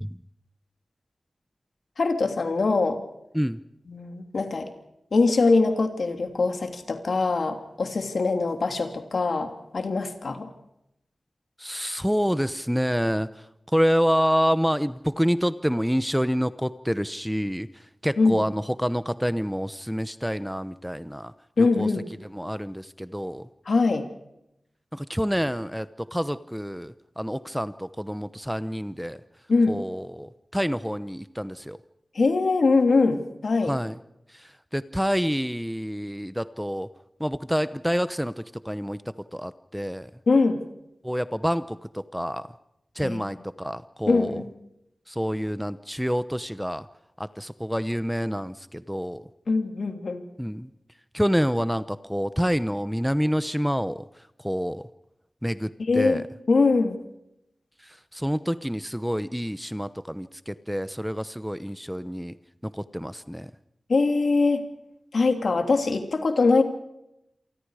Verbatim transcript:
ハルトさんの、うん。うんなんか印象に残ってる旅行先とか、おすすめの場所とかありますか？そうですね。これは、まあ、い僕にとっても印象に残ってるし、結構あうん。の他の方にもおすすめしたいなみたいなう旅行先んうん。でもあるんですけど、はい。なんか去年、えっと、家族、あの奥さんと子供とさんにんで、うん。こう、タイの方に行ったんですよ。へえ、うんうん。はい。はい。で、タイだと、まあ、僕大、大学生の時とかにも行ったことあって、うん。こうやっぱバンコクとかチェンマイへえ。とかうんうこん。うそういうなん主要都市があってそこが有名なんですけど、うんうんうん。うん、去年はなんかこうタイの南の島をこう巡っへえ、て、うん。その時にすごいいい島とか見つけて、それがすごい印象に残ってますね。へえ、タイか。私行ったことない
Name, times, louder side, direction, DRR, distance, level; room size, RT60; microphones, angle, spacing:
voice 1, 2.0-3.0 3.9-4.7 5.1-10.5 18.2-18.4 21.6-22.1 23.7-24.0 29.5-29.8 32.1-33.7 40.3-40.6 43.0-43.2 44.0-44.5 49.5-50.3 55.9-56.2 56.5-57.0 63.9-64.6 65.1-66.6, left 3 dB, 70° left, 6 dB, 3.0 m, -22 dB
voice 2, 11.6-21.3 21.6-21.9 22.2-23.5 24.9-29.2 29.7-31.8 33.6-34.0 34.3-36.9 37.2-40.1 41.0-42.5 42.9-44.4 45.1-46.9 47.2-49.3 50.4-50.7 51.1-54.9 55.4-56.3 57.8-62.3 62.6-63.5, equal, ahead, 14 dB, 0.9 m, -28 dB
27.5 x 24.5 x 5.0 m, 0.84 s
wide cardioid pair, 70°, 0 cm